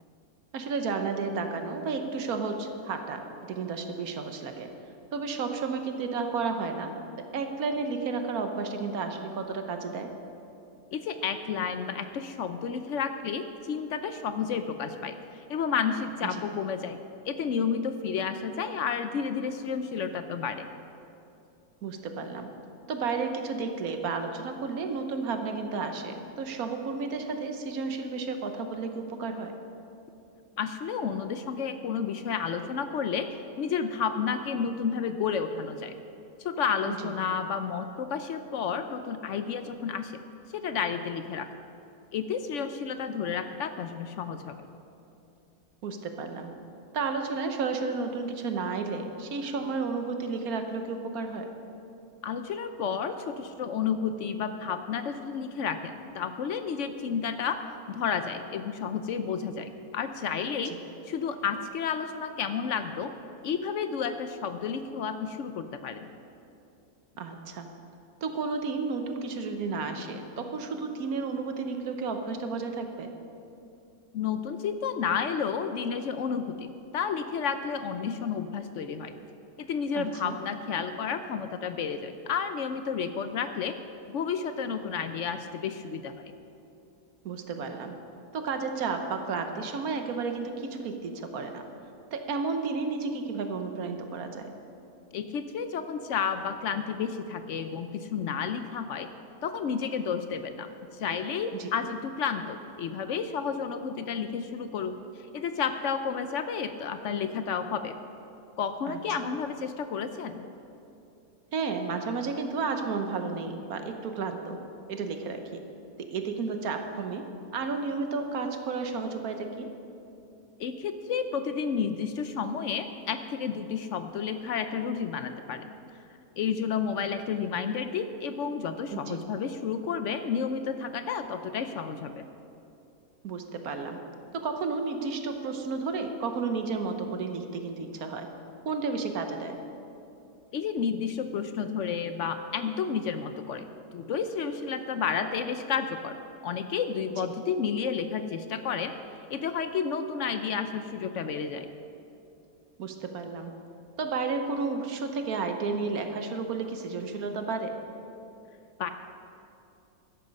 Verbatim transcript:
আসলে জানলা দিয়ে তাকানো বা একটু সহজ হাঁটা, এটা কিন্তু আসলে বেশ সহজ লাগে। তবে সবসময় কিন্তু এটা করা হয় না। তো এক লাইনে লিখে রাখার অভ্যাসটা কিন্তু আসলে কতটা কাজে দেয়? এই যে এক লাইন বা একটা শব্দ লিখে রাখলে চিন্তাটা সহজেই প্রকাশ পায় এবং মানসিক জি। চাপও কমে যায়। এতে নিয়মিত ফিরে আসা যায় আর ধীরে ধীরে সৃজনশীলতা তো বাড়ে। বুঝতে পারলাম। তো বাইরের কিছু দেখলে বা আলোচনা করলে নতুন ভাবনা কিন্তু আসে। তো সহকর্মীদের সাথে সৃজনশীল বিষয়ে কথা বললে কি উপকার হয়? আসলে অন্যদের সঙ্গে কোনো বিষয়ে আলোচনা করলে নিজের ভাবনাকে নতুনভাবে গড়ে ওঠানো যায়। ছোট জি। আলোচনা বা মত প্রকাশের পর নতুন আইডিয়া যখন আসে, সেটা ডায়েরিতে লিখে রাখা, এতে সৃজনশীলতা ধরে রাখাটা আপনার জন্য সহজ হবে। বুঝতে পারলাম। তা আলোচনায় সরাসরি নতুন কিছু না এলে সেই সময়ের অনুভূতি লিখে রাখলেও কি উপকার হয়? আলোচনার পর ছোট ছোট অনুভূতি বা ভাবনাটা যদি লিখে রাখেন, তাহলে নিজের চিন্তাটা ধরা যায় এবং সহজেই বোঝা যায়। আর চাইলেই জি। শুধু আজকের আলোচনা কেমন লাগলো, এইভাবে দু একটা শব্দ লিখেও আপনি শুরু করতে পারেন। আচ্ছা। তো কোনোদিন নতুন কিছু যদি না আসে, তখন শুধু দিনের অনুভূতি লিখলেও কি অভ্যাসটা বজায় থাকবে? নতুন চিন্তা না এলেও দিনের যে অনুভূতি, তা লিখে রাখলে অন্বেষণ অভ্যাস তৈরি হয়। এতে নিজের আচ্ছা। ভাবনা খেয়াল করার ক্ষমতাটা বেড়ে যায়, আর নিয়মিত রেকর্ড রাখলে ভবিষ্যতে নতুন আইডিয়া আসতে বেশ সুবিধা হয়। বুঝতে পারলাম। তো কাজের চাপ বা ক্লান্তির সময় একেবারে কিন্তু কিছু লিখতে ইচ্ছা করে না। তো এমন দিনে নিজেকে কিভাবে অনুপ্রাণিত করা যায়? এক্ষেত্রে যখন চাপ বা ক্লান্তি বেশি থাকে এবং কিছু না লিখা হয়, তখন নিজেকে দোষ দেবেন না। চাইলেই জি। আজ একটু ক্লান্ত, এইভাবেই সহজ অনুভূতিটা লিখে শুরু করুন। এতে চাপটাও কমে যাবে, তো আপনার লেখাটাও হবে। কখনো কি আচ্ছা। এমনভাবে চেষ্টা করেছেন? হ্যাঁ, মাঝে, মাঝে কিন্তু আজ মন ভালো নেই বা একটু ক্লান্ত, এটা লিখে রাখি। তো এতে কিন্তু চাপ কমে। আরো নিয়মিত কাজ করার সহজ উপায়টা কি? এই ক্ষেত্রে প্রতিদিন নির্দিষ্ট সময়ে এক থেকে দুটি শব্দ লেখার একটা রুটিন বানাতে পারেন। এর জন্য মোবাইল একটা রিমাইন্ডার দিন এবং যত জি। সহজভাবে শুরু করবেন, নিয়মিত থাকাটা ততটাই সহজ হবে। বুঝতে পারলাম। তো কখনো নির্দিষ্ট প্রশ্ন ধরে, কখনো নিজের মতো করে লিখতে কিন্তু ইচ্ছা হয়। কোনটা বেশি কাজে দেয়? এই যে নির্দিষ্ট প্রশ্ন ধরে বা একদম নিজের মতো করে, দুটোই সৃজনশীলতা বাড়াতে বেশ কার্যকর। অনেকেই দুই জি। পদ্ধতি মিলিয়ে লেখার চেষ্টা করে। এতে হয় কি, নতুন আইডিয়া আসার সুযোগটা বেড়ে যায়। বুঝতে পারলাম। তো বাইরের কোনো উৎস থেকে আইডিয়া নিয়ে লেখা শুরু করলে কি সৃজনশীলতা বাড়ে?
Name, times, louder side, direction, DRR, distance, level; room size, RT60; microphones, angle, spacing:
voice 1, 0.5-4.7 5.1-10.1 21.8-22.5 22.9-29.5 36.9-37.1 45.8-46.5 46.9-51.5 60.6-60.8 67.2-67.7 68.2-73.1 79.9-80.4 87.2-87.9 88.3-91.6 92.1-94.5 101.5-101.7 108.9-109.3 111.5-114.6 114.9-115.6 116.0-117.2 117.5-119.7 128.9-129.2 133.2-134.0 134.3-138.3 138.6-139.6 147.2-147.3 152.8-153.5 154.0-157.7, right 4 dB, 80° right, 6 dB, 1.4 m, -32 dB
voice 2, 10.9-17.0 17.3-20.7 30.6-33.3 33.6-36.0 36.4-40.1 40.5-41.5 42.1-44.6 52.2-60.8 61.1-63.1 63.4-66.1 74.1-76.7 76.9-79.1 79.6-83.8 84.1-86.3 95.1-99.1 99.4-105.0 105.3-108.0 108.6-110.4 120.6-125.7 126.4-132.2 140.5-146.2 146.4-148.9 149.3-151.7 158.8-158.9, left 6 dB, 65° left, 9 dB, 0.9 m, -31 dB
13.5 x 10.5 x 5.3 m, 2.8 s
omnidirectional pair, 1.5 m